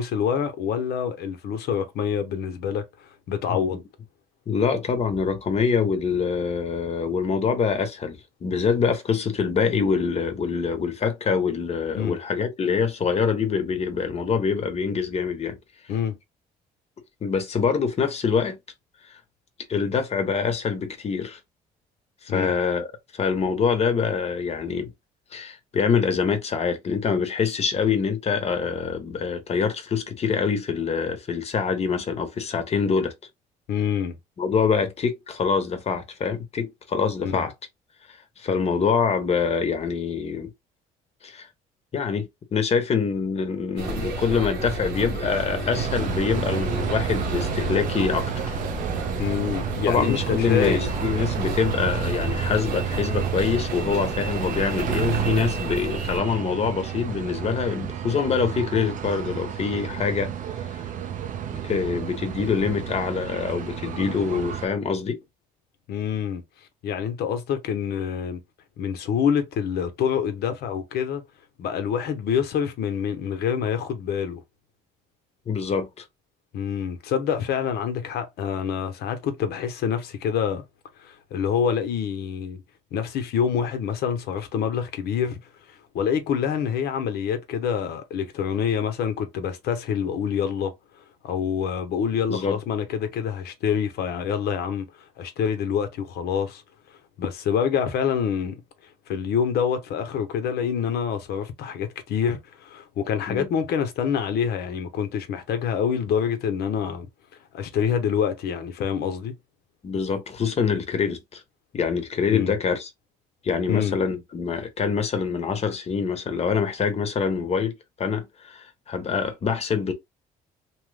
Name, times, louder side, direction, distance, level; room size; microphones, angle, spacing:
voice 1, 0.0-3.8 11.9-12.2 15.9-16.2 22.3-22.5 33.7-34.2 37.2-37.5 49.2-50.9 65.9-66.4 66.8-68.4 68.8-71.2 71.6-74.4 76.5-80.7 81.0-82.6 82.9-85.4 85.7-90.7 91.2-96.6 97.2-98.6 99.1-107.1 107.5-109.3 112.3-112.6 113.7-114.0, left 7 dB, 70° left, 0.8 m, -26 dB
voice 2, 4.5-15.6 17.2-18.6 19.7-21.4 22.2-22.9 23.1-24.9 25.3-33.1 34.4-37.5 38.4-40.5 41.2-41.5 41.9-48.6 49.9-60.3 60.7-60.8 61.5-65.2 75.5-76.0 92.3-92.6 103.3-103.5 109.8-111.4 111.7-112.9 113.4-117.7 118.0-119.9, left 6 dB, 40° left, 0.9 m, -25 dB
sound 1, 43.8-56.2, right 1 dB, 90° right, 1.2 m, -32 dB
sound 2, 45.7-64.7, right 9 dB, 50° right, 0.5 m, -31 dB
2.9 x 2.1 x 3.2 m
cardioid pair, 110°, 17 cm